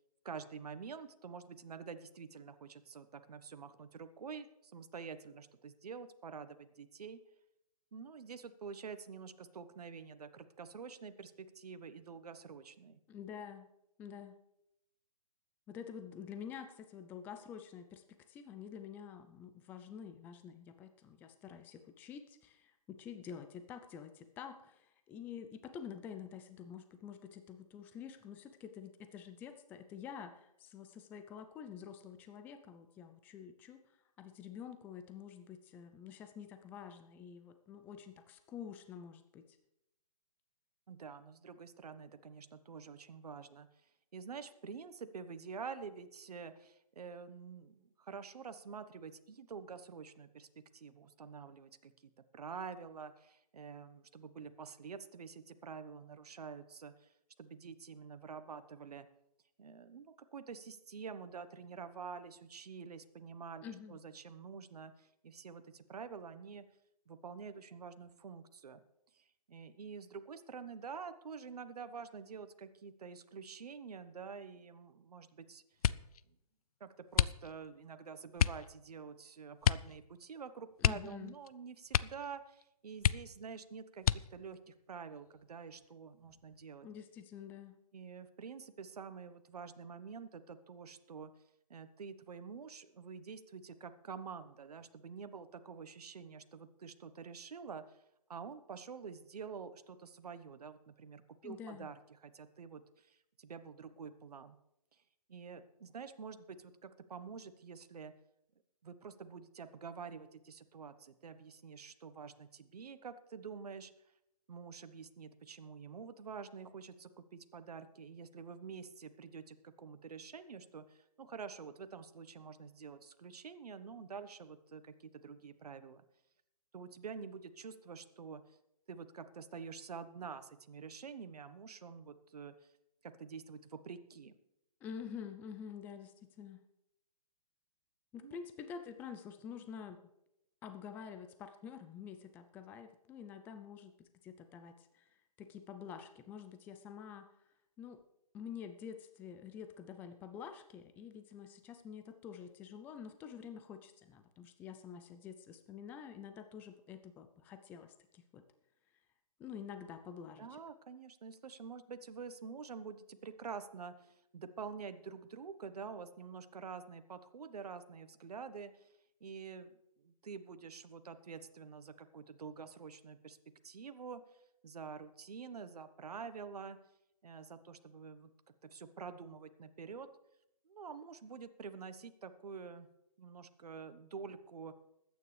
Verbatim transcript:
в каждый момент, то, может быть, иногда действительно хочется вот так на все махнуть рукой, самостоятельно что-то сделать, порадовать детей. Ну, здесь вот получается немножко столкновение, да, краткосрочной перспективы и долгосрочной. Да, да. Вот это вот для меня, кстати, вот долгосрочная перспектива, они для меня ну, важны, важны. Я поэтому я стараюсь их учить, учить, делайте так, делайте так. И, и потом иногда, иногда я думаю, может быть, может быть, это вот уж слишком, но все-таки это ведь это же детство, это я со, со своей колокольни взрослого человека, вот я учу, учу, а ведь ребенку это может быть, ну сейчас не так важно и вот ну очень так скучно может быть. Да, но с другой стороны, это, конечно, тоже очень важно. И знаешь, в принципе, в идеале ведь э, м, хорошо рассматривать и долгосрочную перспективу, устанавливать какие-то правила, э, чтобы были последствия, если эти правила нарушаются, чтобы дети именно вырабатывали э, ну, какую-то систему, да, тренировались, учились, понимали, что Мгм. зачем нужно. И все вот эти правила, они выполняют очень важную функцию. Э, И с другой стороны, да, тоже иногда важно делать какие-то исключения, да, и, м, может быть, как-то просто иногда забывать и делать э, обходные пути вокруг правил, Мгм. но не всегда. И здесь, знаешь, нет каких-то легких правил, когда и что нужно делать. Действительно, да. И, в принципе, самый вот важный момент– это то, что э, ты и твой муж, вы действуете как команда, да, чтобы не было такого ощущения, что вот ты что-то решила, а он пошел и сделал что-то свое, да, вот, например, купил Да. подарки, хотя ты вот, у тебя был другой план. И, знаешь, может быть, вот как-то поможет, если вы просто будете обговаривать эти ситуации. Ты объяснишь, что важно тебе, как ты думаешь. Муж объяснит, почему ему вот важно и хочется купить подарки. И если вы вместе придете к какому-то решению, что, ну хорошо, вот в этом случае можно сделать исключение, но дальше вот э, какие-то другие правила, то у тебя не будет чувства, что ты вот как-то остаешься одна с этими решениями, а муж, он вот э, как-то действует вопреки. Мгм, мгм, да, действительно. Ну, в принципе, да, ты правильно сказал, что нужно обговаривать с партнером, уметь это обговаривать. Ну, иногда, может быть, где-то давать такие поблажки. Может быть, я сама, ну, мне в детстве редко давали поблажки, и, видимо, сейчас мне это тоже тяжело, но в то же время хочется иногда, потому что я сама себя в детстве вспоминаю, иногда тоже этого бы хотелось, таких вот, ну, иногда поблажечек. Да, конечно. И слушай, может быть, вы с мужем будете прекрасно дополнять друг друга, да, у вас немножко разные подходы, разные взгляды, и ты будешь вот ответственна за какую-то долгосрочную перспективу, за рутины, за правила, э, за то, чтобы вы вот как-то все продумывать наперед. Ну, а муж будет привносить такую немножко дольку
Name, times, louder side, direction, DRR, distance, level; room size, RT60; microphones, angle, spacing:
voice 1, 0.2-7.2 7.9-13.0 40.9-43.7 44.1-51.9 52.3-59.1 59.6-66.6 67.1-68.8 69.1-75.6 76.3-76.4 76.8-86.9 87.9-91.3 91.7-98.0 98.3-104.6 105.3-108.1 108.8-113.9 114.5-126.0 126.7-128.4 128.9-132.5 133.0-134.3 138.2-138.4 160.4-168.9 169.2-169.8 170.0-173.4 173.6-174.2 174.6-176.8 177.2-178.3 178.6-180.1 180.6-182.9 183.2-184.7, right 6 dB, 70° right, 11 dB, 1.2 m, -48 dB
voice 2, 13.1-13.7 14.0-14.4 15.7-33.8 34.2-39.4 63.6-64.0 80.8-81.4 86.8-87.8 101.4-101.9 134.8-136.6 138.1-140.1 140.6-145.1 145.4-147.3 147.8-148.0 148.3-158.4 159.4-160.6, left 7 dB, 10° left, 8 dB, 0.5 m, -48 dB
sound 1, 75.8-76.2 77.1-77.8 78.3-78.7 79.6-80.0 80.2-80.3 80.8-81.5 81.9-82.3 82.6-82.7 83.0-83.5 84.0-84.5 85.3-85.9 86.3-86.6, left 9 dB, 65° left, 0.5 m, -31 dB
21.0 x 9.4 x 3.3 m, 0.83 s
hypercardioid pair, 145°, 21 cm